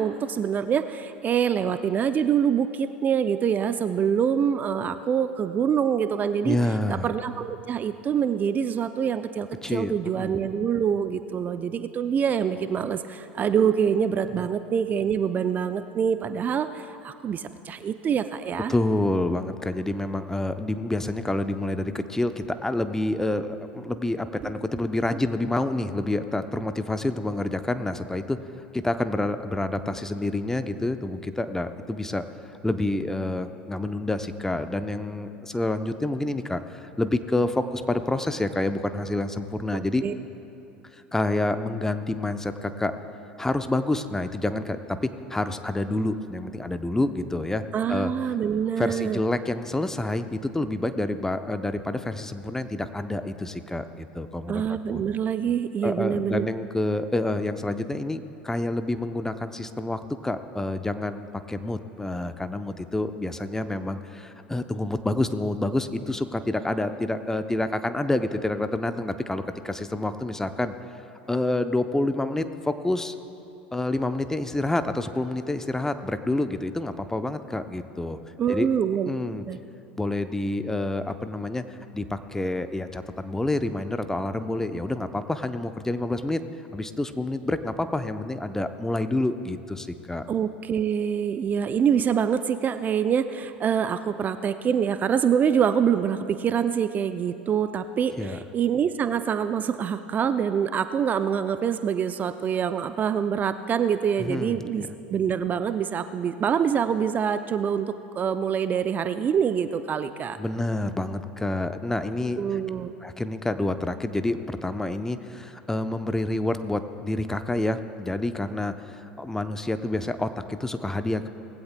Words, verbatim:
untuk sebenarnya, eh lewatin aja dulu bukitnya gitu ya sebelum, eee, aku ke gunung gitu kan. Jadi nggak Iya. pernah memecah itu menjadi sesuatu yang kecil-kecil Kecil, mhm. tujuannya dulu gitu loh. Jadi itu dia yang bikin males, aduh kayaknya berat banget nih, kayaknya beban banget nih, padahal aku bisa pecah itu ya, Kak, ya. Betul banget, Kak. Jadi memang, eee, dim biasanya kalau dimulai dari kecil kita a lebih, eee, lebih apa ya, tanda kutip "lebih rajin", lebih mau nih, lebih ta termotivasi untuk mengerjakan. Nah setelah itu kita akan bera beradaptasi sendirinya gitu tubuh kita, nah itu bisa lebih, eee, nggak menunda sih, Kak. Dan yang selanjutnya mungkin ini, Kak, lebih ke fokus pada proses ya, Kak, ya, bukan hasil yang sempurna. Jadi Oke. kayak mengganti mindset Kakak harus bagus, nah itu jangan, Kak, tapi harus ada dulu, yang penting ada dulu gitu ya. Eee, Ah, versi bener. jelek yang selesai itu tuh lebih baik daripa eee, daripada versi sempurna yang tidak ada, itu sih, Kak, gitu kalau menurut Ah, aku. bener lagi. Iya, Heeh, bener dan bener. yang ke heeh, yang selanjutnya ini kayak lebih menggunakan sistem waktu, Kak, eee, jangan pakai mood, eee, karena mood itu biasanya memang, eee, tunggu mood bagus tunggu mood bagus itu suka tidak ada, tidak, eee, tidak akan ada gitu, tidak datang-datang. Tapi kalau ketika sistem waktu misalkan, eee, dua puluh lima menit fokus, eee, lima menitnya istirahat atau sepuluh menitnya istirahat, break dulu gitu, itu nggak apa-apa banget, Kak, gitu. Jadi Mmm, iya mhm, bener. boleh di, eee, apa namanya, dipakai ya catatan boleh, reminder atau alarm boleh, ya udah nggak apa-apa hanya mau kerja lima belas menit, habis itu sepuluh menit break nggak apa-apa, yang penting ada mulai dulu, gitu sih, Kak. Oke, iya ini bisa banget sih, Kak, kayaknya, eee, aku praktekin ya, karena sebelumnya juga aku belum pernah kepikiran sih kayak gitu. Tapi Iya. ini sangat-sangat masuk akal dan aku nggak menganggapnya sebagai sesuatu yang apa, memberatkan gitu ya. Jadi Mhm, bis iya. bener banget bisa aku bi malah bisa aku bisa coba untuk, eee, mulai dari hari ini gitu kali, Kak. Bener banget, Kak. Nah ini Mmm. terakhir nih, Kak, dua terakhir. Jadi pertama ini, eee, memberi reward buat diri Kakak ya. Jadi karena manusia tuh biasanya otak itu suka hadiah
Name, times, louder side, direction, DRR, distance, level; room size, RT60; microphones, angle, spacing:
voice 1, 0.0-6.6 6.9-18.7 24.4-24.5 40.0-40.1 47.7-49.2 54.5-56.5 78.4-79.1 79.5-79.6 90.3-110.4 112.4-112.9, right 8 dB, 30° right, 11 dB, 0.5 m, -25 dB
voice 2, 6.4-7.1 9.6-10.4 18.7-28.5 28.7-40.0 40.9-42.9 43.4-47.6 47.9-48.1 48.8-55.0 55.8-70.7 71.3-73.1 73.7-78.2 78.5-78.7 79.1-79.4 80.0-81.6 81.9-86.4 86.7-90.2 98.2-98.4 104.2-104.9 110.4-112.4 113.0-121.3, left 2 dB, 10° left, 9 dB, 0.6 m, -28 dB
19.5 x 15.5 x 2.2 m, 2.8 s
hypercardioid pair, 80°, 5 cm